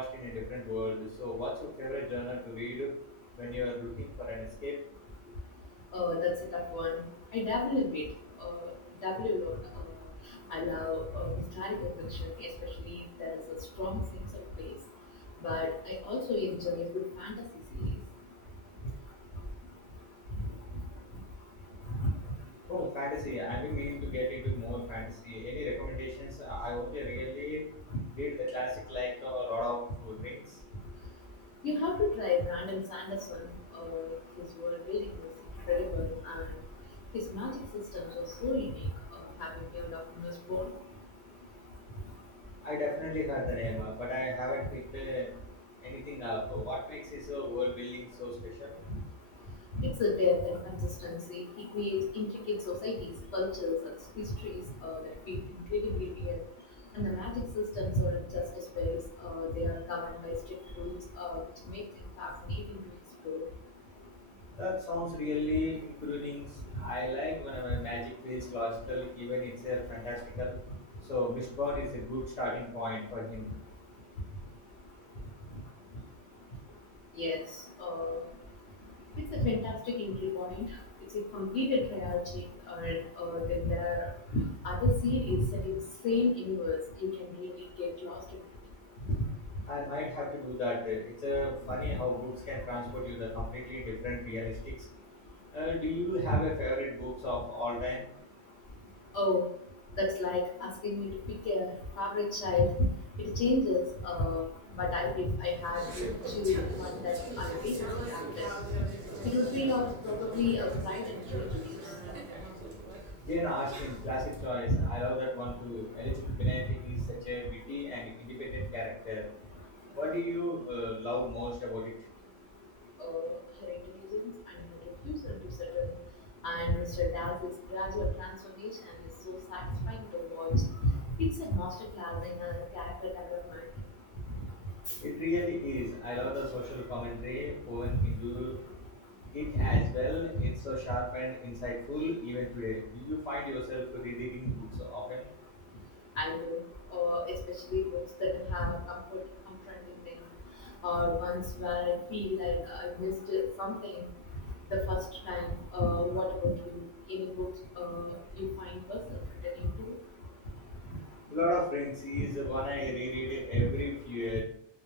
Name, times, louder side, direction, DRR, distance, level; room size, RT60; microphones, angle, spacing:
voice 1, 0.0-2.9 3.4-4.7 22.7-27.6 28.1-30.4 42.6-45.3 45.8-48.8 64.6-66.4 66.8-70.5 71.1-73.5 89.7-94.7 95.5-98.0 113.3-116.1 116.4-117.0 117.2-119.2 119.9-121.9 135.0-138.6 139.3-145.3 161.3-164.4, left 1 dB, 40° left, -6 dB, 0.7 m, -35 dB
voice 2, 5.9-7.0 7.3-8.0 8.4-8.7 9.0-9.5 10.5-12.5 12.8-13.3 13.8-14.0 14.7-14.8 15.4-17.3 17.8-17.9 31.6-33.4 33.8-34.1 34.6-35.0 35.7-36.4 37.1-37.5 37.9-38.7 39.4-39.9 40.1-40.6 49.8-50.8 51.0-51.4 51.7-53.9 54.2-55.0 55.3-55.4 55.7-56.4 56.9-58.4 58.8-59.0 59.2-60.3 60.8-61.4 61.7-61.8 62.2-62.6 63.2-63.4 77.2-78.2 79.3-80.7 81.3-82.2 82.7-84.0 84.3-85.8 86.0-87.1 87.4-87.5 87.8-88.2 96.3-96.4 99.1-99.5 100.0-101.1 101.5-101.7 102.0-102.7 103.2-104.4 104.8-108.5 109.2-111.4 116.4-116.5 123.0-123.3 123.7-123.8 124.1-124.2 125.1-125.3 125.7-125.9 126.4-127.3 127.7-128.3 129.3-130.6 131.4-131.7 131.9-133.6 137.9-138.1 139.5-139.8 146.2-146.6 146.9-147.3 147.7-149.2 150.8-154.1 154.7-156.8 157.1-157.5 157.8-159.0 159.8-159.9 163.5-163.7, left 2 dB, 70° left, -2 dB, 0.8 m, -32 dB
Conversation / Chatter, 105.4-114.4, right 2 dB, 85° right, 1.0 m, -42 dB
2.4 x 2.0 x 3.0 m, 0.69 s
omnidirectional pair, 1.2 m